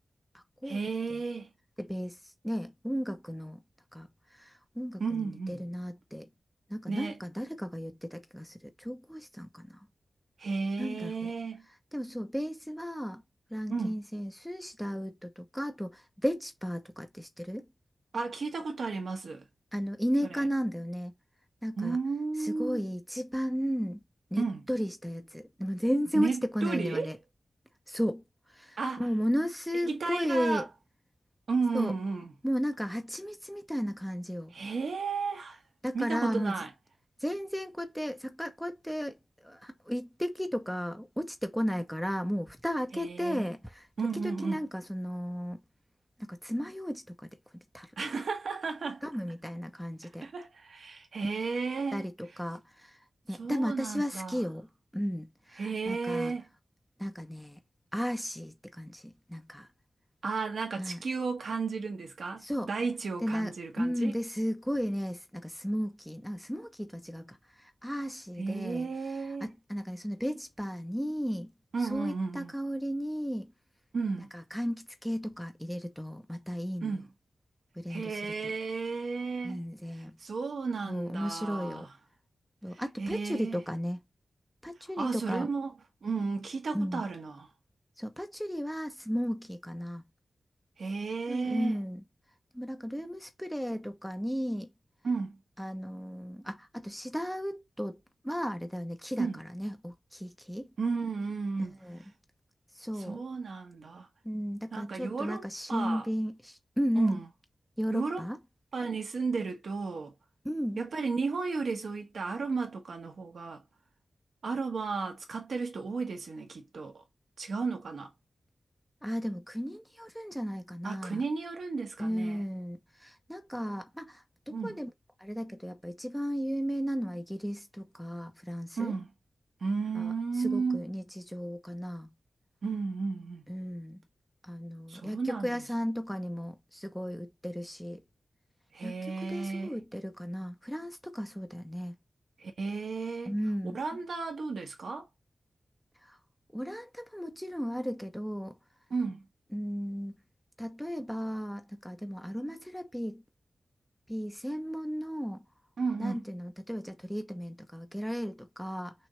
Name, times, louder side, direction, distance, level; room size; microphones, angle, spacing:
voice 1, 0.7-1.5 5.0-5.6 6.9-7.2 10.4-11.7 13.7-14.0 18.1-19.4 21.8-22.8 24.4-24.6 26.1-27.1 28.8-29.1 29.9-30.7 31.5-32.3 34.5-35.6 35.9-36.7 42.9-43.5 44.0-44.6 48.0-49.0 50.2-52.0 53.4-54.4 55.6-56.5 60.2-64.1 68.4-69.5 71.7-72.5 73.9-74.3 76.8-77.1 77.9-79.6 80.0-81.9 82.7-83.6 85.0-85.7 86.0-87.5 90.8-91.8 95.0-95.4 99.2-99.4 100.8-101.8 103.1-104.1 104.7-106.1 107.0-107.2 107.9-108.2 108.7-110.1 110.8-113.6 114.4-117.0 117.4-118.1 120.8-122.4 124.5-124.8 128.8-129.1 129.6-130.8 132.6-133.5 134.9-135.6 138.7-139.8 142.4-143.3 143.7-145.1 148.9-149.2 155.8-156.2, right 4 dB, 85° right, 1.3 m, -33 dB
voice 2, 1.8-2.2 2.4-3.6 3.9-4.1 4.4-6.3 6.7-9.7 10.8-11.3 11.9-13.2 13.5-17.7 19.7-21.1 21.6-22.0 22.4-24.0 24.3-27.2 27.9-28.2 28.5-30.7 31.7-31.9 32.4-34.5 35.8-36.5 37.2-39.2 39.4-43.9 44.1-45.6 46.2-47.0 47.7-47.9 49.0-50.3 51.9-52.9 53.3-56.3 57.0-57.6 57.9-59.7 60.8-61.0 62.4-62.7 63.2-68.9 69.4-71.5 71.9-73.5 74.3-77.0 77.8-78.5 79.4-80.2 80.9-81.9 82.6-84.0 84.6-85.5 86.7-87.0 88.0-90.0 91.3-92.0 92.5-94.7 95.6-100.7 101.6-102.0 102.8-103.3 104.2-107.2 107.8-108.4 110.4-110.8 119.0-121.2 122.0-124.9 125.2-129.0 129.9-130.1 130.4-132.1 133.5-134.0 134.5-138.0 138.8-141.9 143.3-143.8 146.1-146.2 146.5-148.5 149.5-150.1 150.6-153.2 154.1-155.4 156.0-158.9, equal, ahead, 0.9 m, -34 dB
6.2 x 2.6 x 3.1 m
wide cardioid pair, 105°, 0 cm